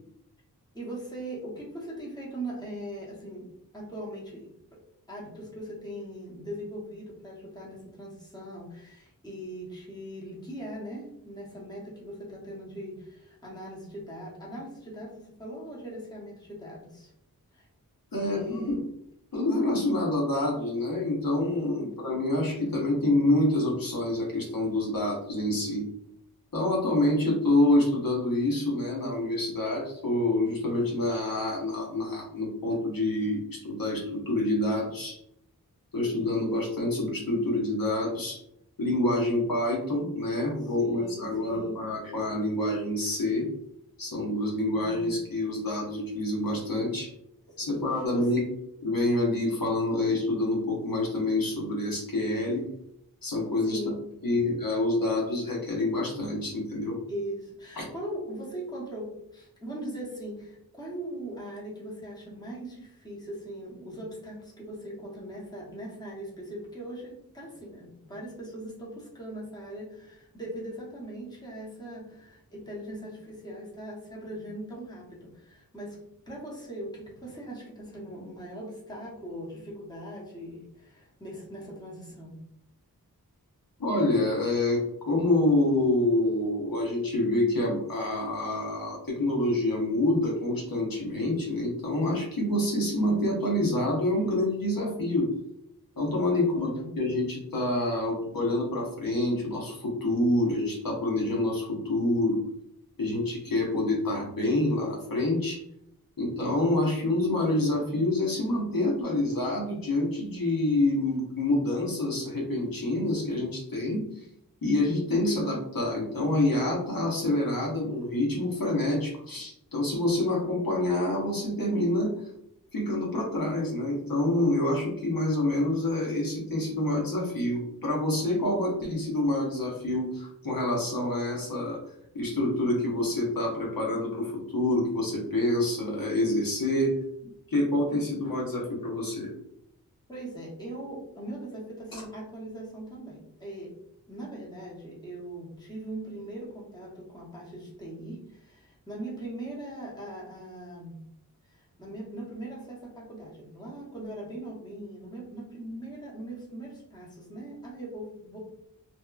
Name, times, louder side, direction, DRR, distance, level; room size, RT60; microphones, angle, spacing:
voice 1, 0.7-3.5 3.7-4.8 5.1-17.1 17.5-17.7 18.1-18.8 21.7-21.9 40.6-41.8 44.5-45.1 47.5-48.3 53.7-54.0 57.1-82.4 96.3-96.9 140.1-143.8 144.1-151.0 151.4-158.4, right 1 dB, 10° left, -5 dB, 0.9 m, -40 dB
voice 2, 18.1-18.8 19.3-25.9 26.5-35.2 35.9-38.4 38.8-43.5 44.0-47.1 47.6-48.4 48.8-52.6 53.2-53.8 54.2-57.0 57.8-57.9 83.8-95.3 96.0-102.4 103.0-105.6 106.2-114.1 114.6-122.2 122.7-131.8 132.1-136.9 137.5-139.3 141.9-142.0, left 1 dB, 65° left, -3 dB, 0.9 m, -27 dB
2.8 x 2.2 x 2.3 m, 0.77 s
wide cardioid pair, 50°, 38 cm